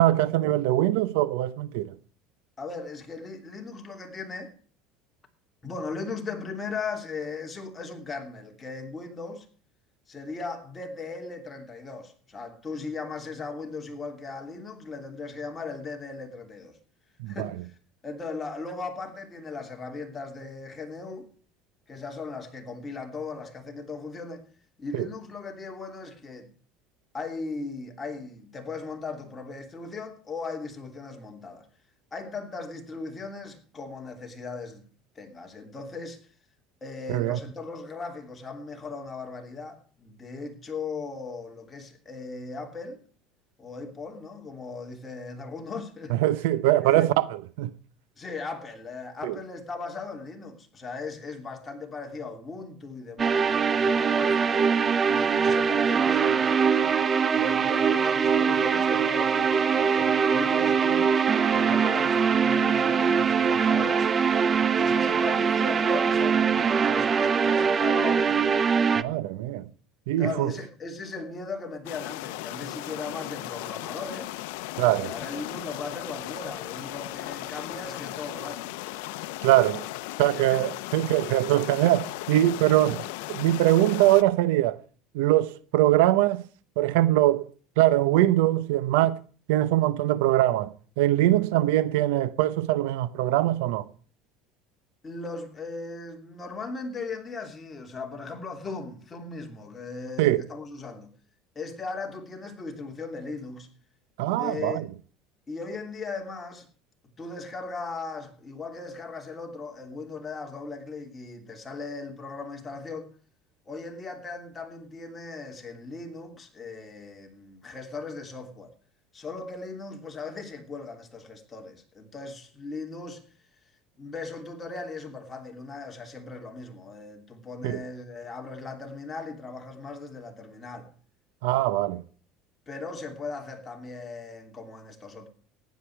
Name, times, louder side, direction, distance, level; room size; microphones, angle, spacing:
voice 1, 0.0-1.9 17.2-17.5 24.9-25.0 37.1-37.4 46.1-47.7 49.2-49.3 69.0-69.6 70.1-70.5 74.8-75.1 79.4-79.8 80.2-84.8 85.1-86.4 86.8-87.5 87.8-89.2 89.5-90.7 91.0-93.8 100.2-100.4 104.2-104.9 127.6-127.8 131.4-132.0, right 15 dB, 85° right, 0.8 m, -22 dB
voice 2, 2.6-4.5 5.6-9.5 10.1-16.8 17.3-17.7 18.0-21.3 21.9-24.4 24.8-26.5 27.1-31.7 32.1-34.9 35.1-36.2 36.8-43.0 43.6-46.2 46.8-47.1 48.2-54.7 55.1-56.7 57.3-61.2 61.5-64.1 64.8-68.5 70.2-74.3 74.9-78.8 80.3-80.7 91.2-91.4 95.0-101.1 101.5-103.7 104.4-104.8 105.5-106.7 107.2-113.1 113.7-118.7 119.1-123.2 124.0-130.9 132.7-135.3, left 4 dB, 20° left, 2.9 m, -38 dB
sound 1, 53.2-69.0, right 6 dB, 25° right, 0.6 m, -22 dB
sound 2, 71.9-84.2, left 18 dB, 85° left, 0.7 m, -37 dB
15.0 x 10.5 x 4.6 m
cardioid pair, 135°, 0 cm